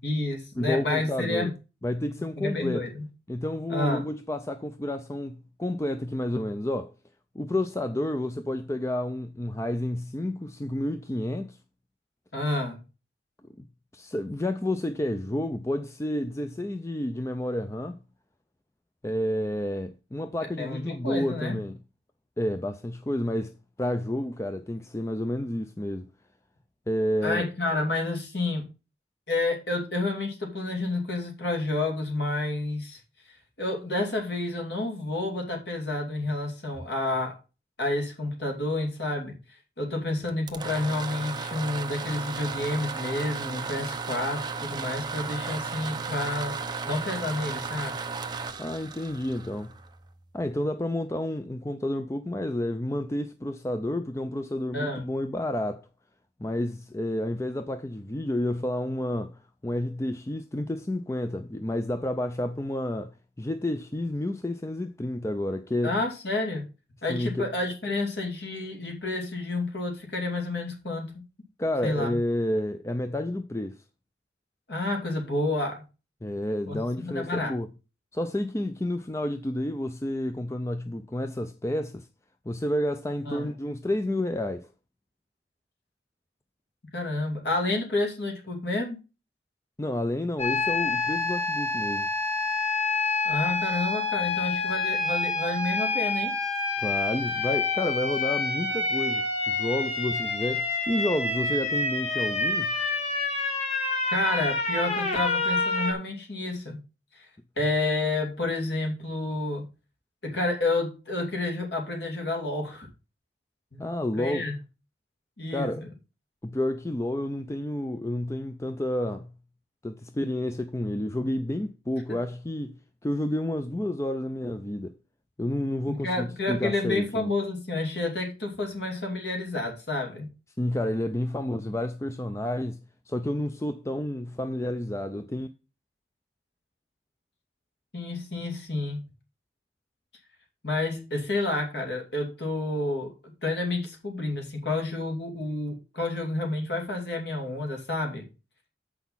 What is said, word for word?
Isso, né? igual o Mas computador. seria, Vai ter que ser um seria bem completo. doido. Então, eu vou, eu vou Ah, te passar a configuração completa aqui, mais ou menos. Ó, o processador, você pode pegar um, um Ryzen cinco, cinco mil e quinhentos. ah, Já que você quer jogo, pode ser dezesseis de, de memória RAM. É, uma placa de é vídeo muita boa coisa, né? também. É, bastante coisa, mas para jogo, cara, tem que ser mais ou menos isso mesmo. É, Ai, cara, mas assim, é, eu, eu realmente estou planejando coisas para jogos, mas eu dessa vez eu não vou botar pesado em relação a, a esse computador, hein, sabe? Eu tô pensando em comprar realmente um daqueles videogames mesmo, um P S quatro e tudo mais, para deixar assim, para não pesar nele, sabe? ah, entendi então. Ah, então dá para montar um, um computador um pouco mais leve, manter esse processador, porque é um processador muito Ah, bom e barato. Mas é, ao invés da placa de vídeo, eu ia falar uma, um R T X trinta cinquenta, mas dá para baixar para uma G T X mil seiscentos e trinta agora, que é, ah, sério? Aí, sim, tipo, que a diferença de, de preço de um pro outro ficaria mais ou menos quanto? Sei cara, lá. é, é a metade do preço. Ah, coisa boa. É, Porra, dá uma assim não é diferença barato. boa. Só sei que, que no final de tudo aí, você comprando notebook com essas peças, você vai gastar em torno Ah, de uns três mil reais. caramba. Além do preço do notebook mesmo? Não, além não, esse é o, o preço do notebook mesmo. Ah, caramba, cara. Então acho que vale, vale, vale mesmo a pena, hein? Vale, vai, cara, vai rodar muita coisa. Jogos, se você quiser. E jogos, você já tem em mente algum? Cara, pior que eu tava pensando realmente nisso. É, por exemplo, cara, eu, eu queria jo- aprender a jogar LOL. Ah, LOL. Conhece? Cara, Isso. o pior é que LoL eu não tenho, eu não tenho tanta, tanta experiência com ele. Eu joguei bem pouco. Eu acho que, que eu joguei umas duas horas da minha vida. Eu não, não vou conseguir Cara, te pior que explicar ele é bem certinho. famoso, assim. Eu achei até que tu fosse mais familiarizado, sabe? Sim, cara, ele é bem famoso, tem vários personagens, só que eu não sou tão familiarizado. Eu tenho. Sim, sim, sim. Mas, eh, sei lá, cara, eu tô, tô ainda me descobrindo, assim, qual jogo, o, qual jogo realmente vai fazer a minha onda, sabe?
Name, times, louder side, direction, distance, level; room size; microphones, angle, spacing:
voice 1, 0.0-1.5 2.4-3.1 3.7-4.1 12.3-12.8 20.6-21.6 27.2-28.6 29.3-33.0 33.6-37.4 37.8-39.3 39.8-46.5 46.8-47.9 54.7-55.0 65.8-66.6 67.0-71.2 71.8-72.2 74.7-75.8 76.7-77.5 83.2-83.5 86.9-89.0 93.2-96.3 104.1-106.8 107.1-107.3 107.6-109.6 110.2-112.9 113.7-113.9 114.2-114.6 115.4-115.9 125.9-130.3 137.9-139.0 140.6-148.3, left 2 dB, 65° left, 2.7 m, -30 dB
voice 2, 0.6-1.5 1.8-2.9 3.3-6.9 7.3-11.6 13.9-18.0 19.0-21.8 22.4-26.1 26.9-27.5 48.6-49.7 50.3-55.9 56.4-66.0 67.1-67.5 71.6-73.8 76.2-77.7 78.1-82.1 82.5-84.7 89.8-92.1 96.8-102.7 113.8-114.5 115.5-115.8 116.4-119.3 119.8-122.8 123.0-124.9 125.4-127.3 130.6-135.5, left 1 dB, 15° left, 0.4 m, -30 dB
sound 1, 40.3-50.1, right 4 dB, 25° right, 0.7 m, -35 dB
sound 2, 90.4-105.9, left 3 dB, 35° left, 2.1 m, -28 dB
8.3 x 6.0 x 5.6 m
head